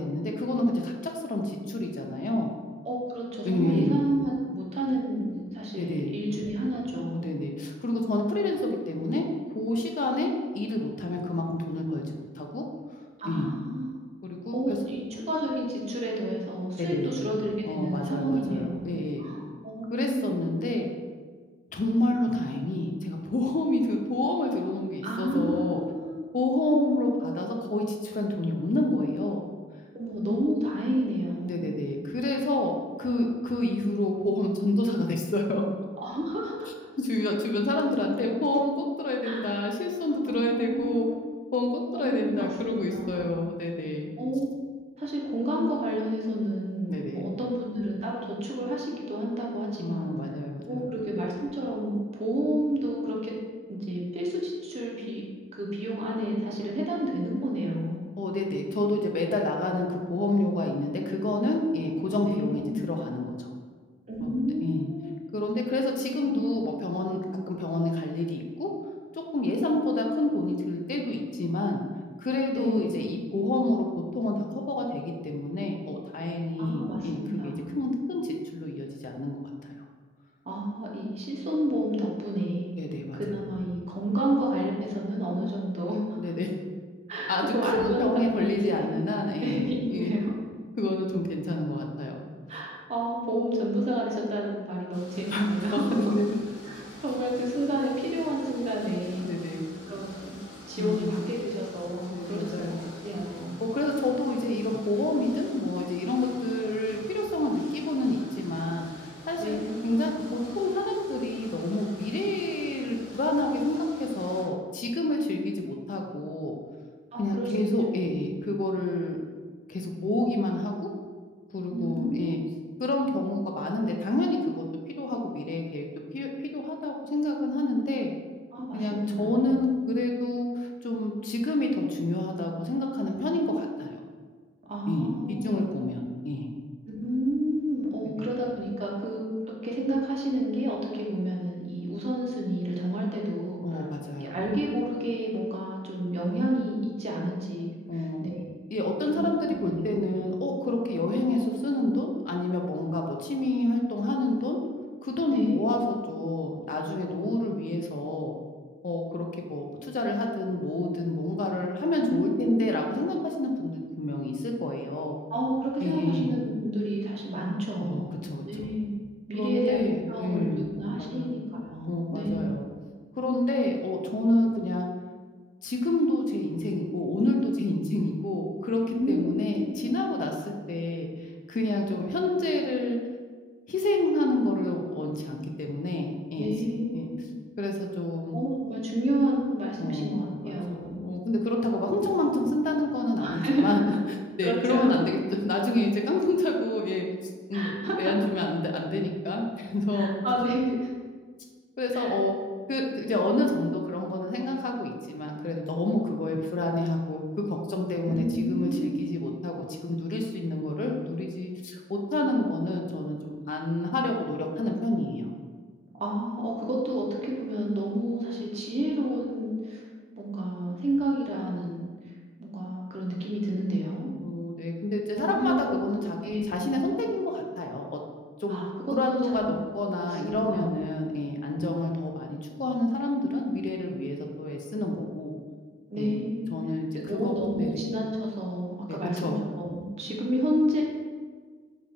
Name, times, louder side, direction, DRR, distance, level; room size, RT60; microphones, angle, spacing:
voice 1, 0.0-2.5 3.4-4.0 5.8-6.1 7.1-9.2 9.5-12.0 12.4-12.7 13.2-13.5 14.2-14.6 16.8-17.2 17.6-19.3 19.9-20.9 21.7-25.8 26.3-29.4 31.4-35.6 37.0-41.1 41.5-44.1 46.9-47.2 49.8-50.9 58.2-63.5 64.2-64.3 64.6-64.9 65.3-67.2 67.5-68.7 69.1-71.8 72.2-73.9 74.1-79.7 82.8-83.4 86.2-86.6 87.3-90.1 90.8-92.2 95.3-95.4 95.7-96.4 99.2-99.7 100.8-101.1 102.1-102.8 103.6-109.6 109.8-116.5 117.2-119.2 119.7-120.9 121.5-122.4 122.8-124.6 125.0-125.9 126.1-128.1 128.7-134.0 134.9-136.5 138.0-138.3 143.6-144.4 147.9-148.2 148.7-154.6 155.0-158.4 158.8-165.2 165.8-166.4 167.8-168.4 169.3-170.7 171.0-171.3 171.9-172.6 173.2-174.9 175.6-181.1 181.5-183.0 183.7-186.5 186.9-187.1 187.6-188.4 189.8-193.9 194.4-195.2 195.4-197.1 197.5-200.1 201.8-202.4 202.7-207.2 207.5-215.3 224.2-228.0 228.4-228.6 228.9-235.3 236.0-236.2 236.5-237.8 238.9-239.4, left 2 dB, 45° left, 3 dB, 0.4 m, -28 dB
voice 2, 2.9-7.3 13.2-13.9 14.5-20.4 25.0-26.2 29.9-31.8 36.0-36.7 39.2-39.4 40.3-41.3 41.9-43.4 44.2-44.5 45.0-50.1 50.7-53.3 53.7-55.2 55.5-58.1 62.2-62.7 64.1-65.2 66.2-66.7 72.5-73.1 76.6-77.8 80.5-82.7 83.1-86.0 87.1-88.7 89.4-90.3 92.5-95.9 97.0-99.3 99.9-100.4 100.7-103.6 109.4-110.0 117.1-117.5 117.8-118.2 121.7-122.4 128.5-129.6 134.7-135.7 136.8-139.2 139.6-143.9 144.2-148.5 149.1-150.0 155.3-155.8 162.0-162.7 165.3-168.2 168.4-168.9 169.3-169.8 170.1-172.6 178.9-179.8 186.4-187.2 188.3-191.0 192.2-192.3 193.2-193.8 194.4-194.9 197.5-198.1 199.9-200.9 201.9-202.1 208.0-209.1 215.9-219.8 220.1-221.9 222.4-224.1 225.1-225.7 226.2-226.7 228.5-229.5 230.0-230.8 235.9-236.5 236.9-240.8, equal, 35° right, -1 dB, 0.6 m, -30 dB
culvert thru manhole cover, 94.9-114.4, left 1 dB, 90° left, 0.9 m, -46 dB
3.3 x 2.3 x 3.7 m, 1.5 s
head